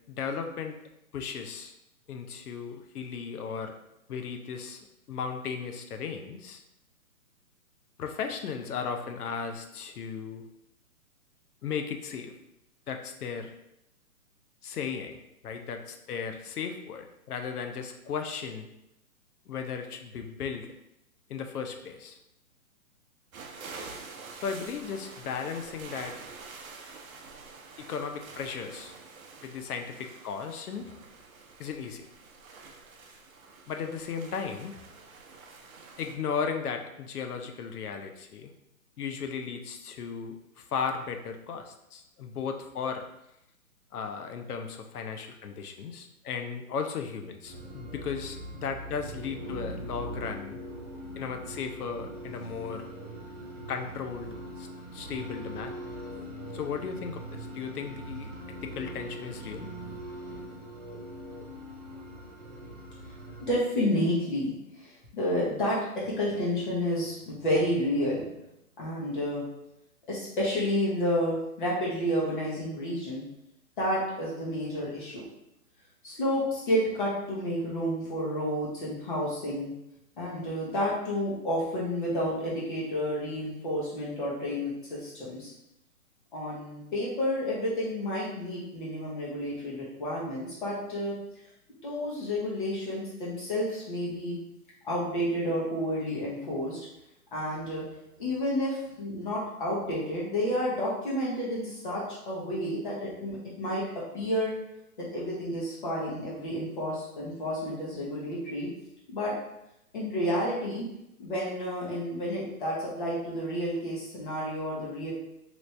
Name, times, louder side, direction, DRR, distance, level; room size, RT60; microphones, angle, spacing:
voice 1, 0.1-0.8 1.1-1.7 2.1-3.7 4.1-4.8 5.1-6.6 8.0-10.4 11.6-12.3 12.9-13.5 14.6-18.7 19.5-20.7 21.3-22.2 24.4-26.2 27.8-28.9 29.4-30.9 31.6-32.0 33.7-34.8 36.0-38.5 39.0-43.0 43.9-50.6 51.2-52.9 53.7-54.3 54.6-54.7 54.9-55.8 56.5-58.3 58.6-59.7, left 6 dB, 90° left, 5 dB, 0.7 m, -36 dB
sound 1, 23.3-36.2, right 4 dB, 65° right, 0.6 m, -47 dB
sound 2, 47.4-63.6, right 1 dB, 40° right, 1.0 m, -41 dB
voice 2, 63.4-68.3 68.8-69.4 70.1-73.2 73.8-75.2 76.0-79.7 80.2-85.5 86.3-91.2 91.8-94.4 94.8-96.8 97.3-97.9 98.2-104.5 105.0-108.7 109.1-109.3 109.9-110.9 111.2-115.1, equal, 35° left, -7 dB, 0.8 m, -30 dB
3.1 x 2.5 x 3.1 m, 0.85 s
hypercardioid pair, 160°, 44 cm